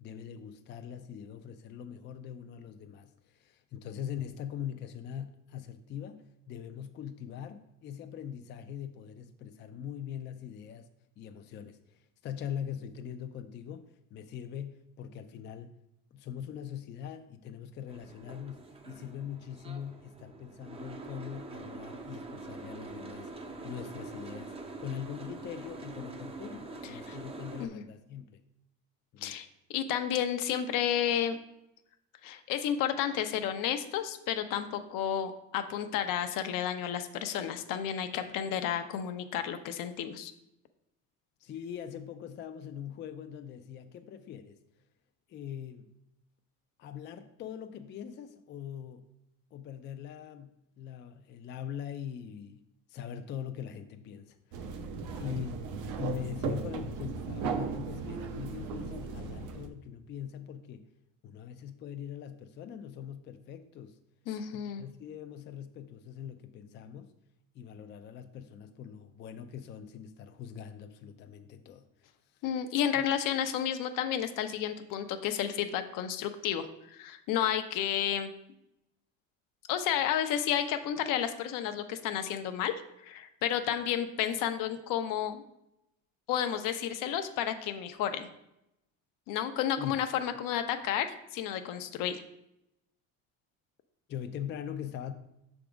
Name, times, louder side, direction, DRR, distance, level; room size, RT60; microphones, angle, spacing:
voice 1, 0.0-10.9 11.2-15.7 16.1-23.3 23.6-24.5 24.8-28.4 29.1-29.4 41.4-44.6 45.3-45.9 46.8-49.0 49.5-52.6 52.9-54.9 55.2-55.7 56.0-60.9 61.2-64.0 64.5-67.1 67.5-72.4 89.8-90.0 94.1-95.1, left 9 dB, 35° left, 7 dB, 0.4 m, -42 dB
Boat Water vehicle, 17.9-27.7, right 3 dB, 15° right, 0.5 m, -44 dB
voice 2, 29.2-31.4 32.2-40.3 64.3-64.8 72.4-78.3 79.7-85.4 86.3-88.3 89.3-92.2, left 9 dB, 70° left, 8 dB, 0.7 m, -31 dB
sound 1, 54.5-59.7, right 5 dB, 65° right, 0.8 m, -36 dB
6.0 x 3.6 x 4.9 m, 0.85 s
cardioid pair, 130°, 33 cm